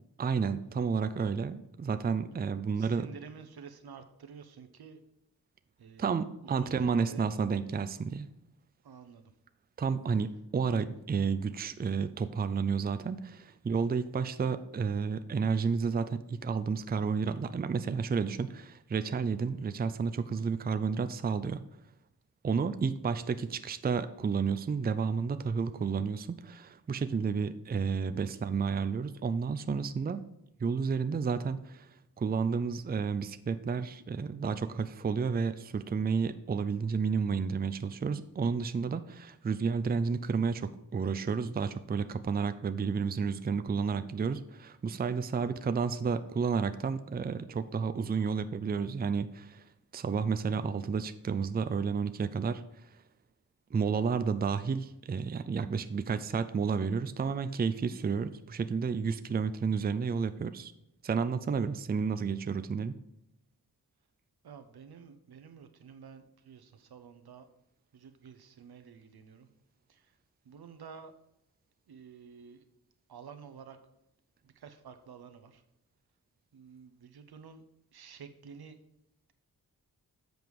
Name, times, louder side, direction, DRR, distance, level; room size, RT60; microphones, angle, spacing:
voice 1, 0.2-3.1 6.0-8.3 9.8-21.6 22.4-30.3 30.6-31.9 32.2-49.7 49.9-52.6 53.7-60.7 61.0-63.0, right 5 dB, 25° right, 11 dB, 0.4 m, -31 dB
voice 2, 2.7-5.0 5.8-7.3 8.8-9.3 11.6-11.8 64.4-67.5 67.9-69.5 69.9-70.2 70.4-71.1 71.9-72.6 73.1-73.8 74.4-75.6 76.5-77.6 77.9-78.8, right 6 dB, 90° right, 9 dB, 0.8 m, -50 dB
7.9 x 5.2 x 4.7 m, 0.82 s
wide cardioid pair, 80°, 37 cm